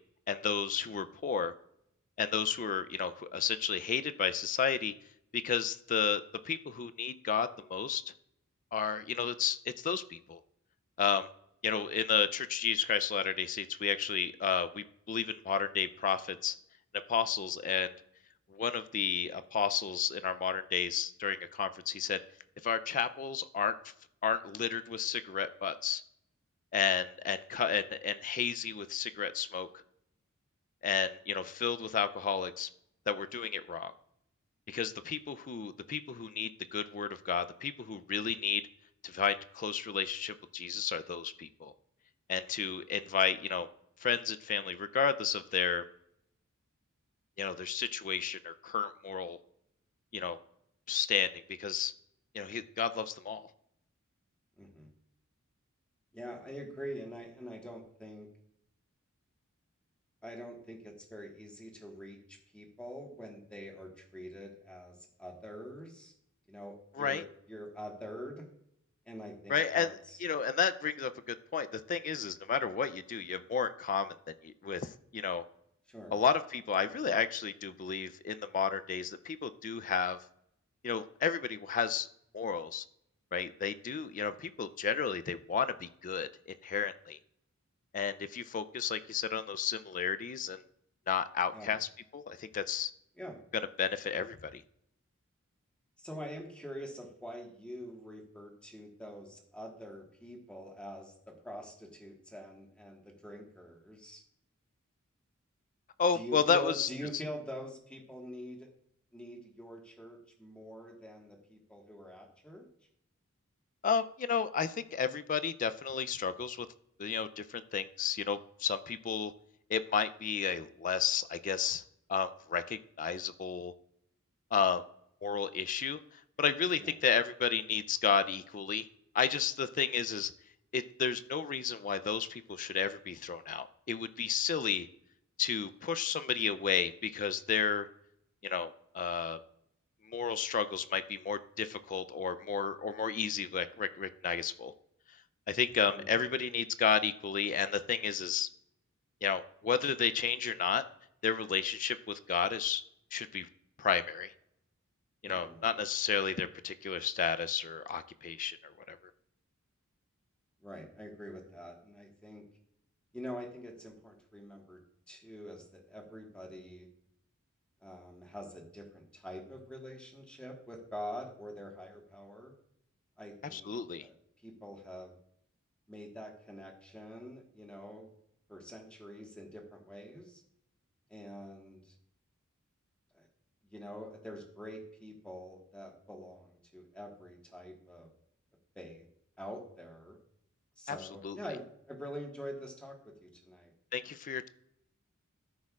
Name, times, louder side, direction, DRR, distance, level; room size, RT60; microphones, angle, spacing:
voice 1, 0.3-1.5 2.2-4.9 5.3-8.1 8.7-10.4 11.0-11.3 11.6-16.6 17.1-17.9 18.5-22.2 22.6-23.8 24.2-26.0 26.7-29.7 30.8-32.7 33.1-33.9 34.7-38.6 39.0-41.7 42.3-43.7 44.0-45.8 47.4-49.4 50.1-50.4 50.9-51.3 51.6-51.9 52.3-53.5 67.0-67.2 69.5-74.1 74.4-75.4 76.1-80.2 80.8-82.1 82.3-82.8 83.3-87.2 87.9-90.6 91.1-92.9 93.5-94.6 106.0-106.9 113.8-116.7 117.0-119.3 119.7-121.8 122.1-123.7 124.5-124.8 125.2-126.0 126.4-128.8 129.1-130.3 130.7-134.9 135.4-137.9 138.4-139.4 140.0-144.7 145.5-148.5 149.2-150.8 151.2-152.8 153.1-153.5 153.8-154.3 155.2-159.0 173.5-174.1 190.9-191.0 191.2-191.4 193.9-194.5, left 7 dB, 40° left, 13 dB, 0.4 m, -32 dB
voice 2, 54.6-54.9 56.1-58.3 60.2-66.1 66.5-68.5 69.1-70.2 75.9-76.1 91.5-91.7 93.2-93.3 96.0-104.2 106.1-108.7 109.1-112.7 126.8-126.9 145.9-146.1 155.2-155.6 160.6-162.5 163.1-164.8 165.1-166.9 167.8-172.5 173.2-173.7 174.0-174.1 174.4-175.1 175.9-178.1 178.5-180.4 181.1-181.9 183.1-183.3 183.6-188.1 188.7-189.0 189.4-190.2 190.8-193.7, equal, 5° left, 1 dB, 1.5 m, -45 dB
13.5 x 6.5 x 2.4 m, 0.72 s
head